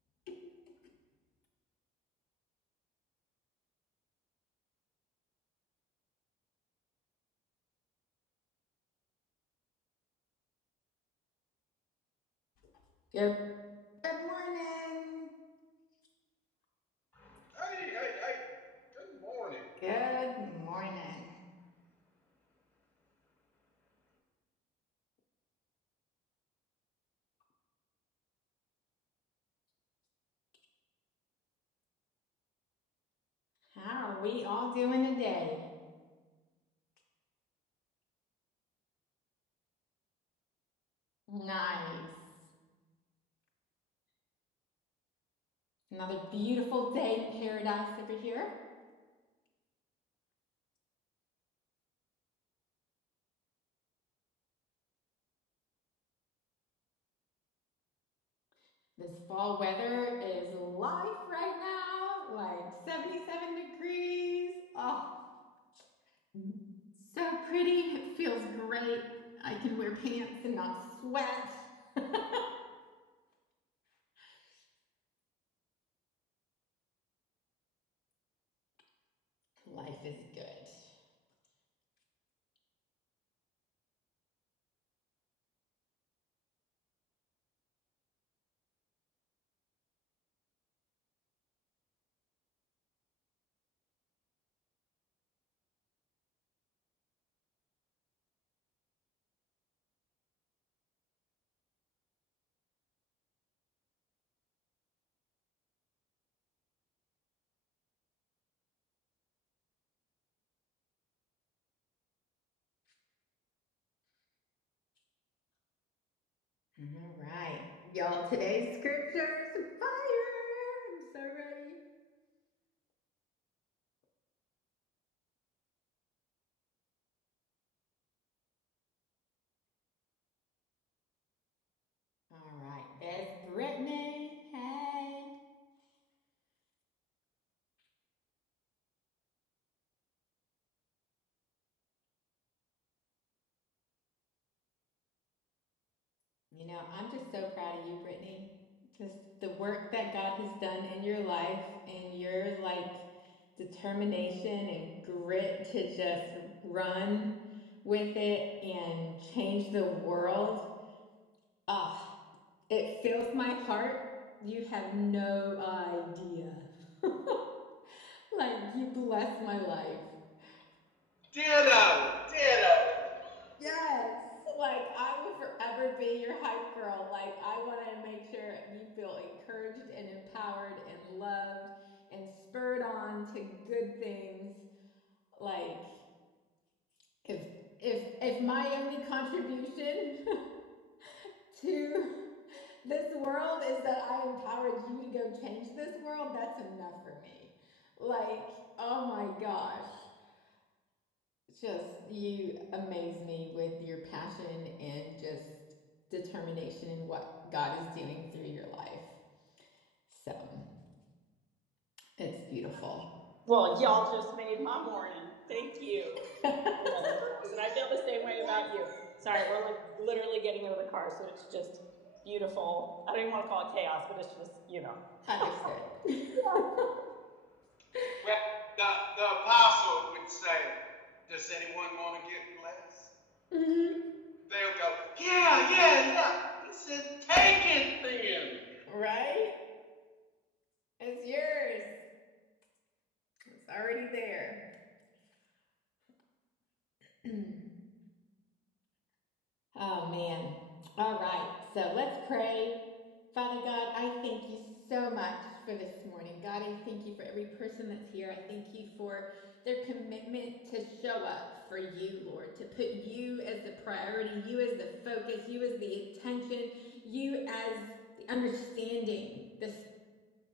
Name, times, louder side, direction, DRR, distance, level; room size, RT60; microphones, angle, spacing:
voice 1, 14.0-15.3 19.8-21.4 33.7-35.6 41.3-42.1 45.9-48.5 59.0-65.1 65.8-65.9 66.3-66.6 67.1-69.0 69.4-70.7 71.0-71.7 72.0-72.4 74.2-74.4 79.7-80.9 116.8-121.8 132.3-135.3 146.5-148.5 149.0-149.1 149.4-153.3 153.6-157.3 157.6-160.6 161.7-162.1 162.7-164.0 164.4-166.7 167.0-167.4 167.8-170.0 170.4-170.6 173.6-181.7 182.1-184.5 185.4-186.0 187.2-187.4 187.8-190.5 191.0-192.2 192.5-200.1 201.5-205.4 206.1-209.0 209.6-209.7 210.3-210.7 212.2-213.0 216.4-217.1 219.3-219.5 225.3-226.4 226.8-226.9 227.9-228.3 233.5-234.0 238.9-239.6 241.0-241.9 243.7-244.7 247.2-247.7 249.7-250.6 251.0-252.8 253.3-254.6 254.9-267.8 268.3-269.8, left 4 dB, 65° left, -1 dB, 0.4 m, -37 dB
voice 2, 17.6-18.4 19.0-19.6 171.3-172.9 228.2-228.3 228.8-230.7 231.3-232.8 234.5-236.3 236.6-237.0 237.3-238.5, left 2 dB, 10° left, 0 dB, 0.6 m, -28 dB
voice 3, 213.5-216.2 216.8-221.7 222.1-224.9 225.4-225.5 226.4-226.6, right 5 dB, 40° right, 7 dB, 0.4 m, -34 dB
5.3 x 3.3 x 2.5 m, 1.4 s
cardioid pair, 110°, 17 cm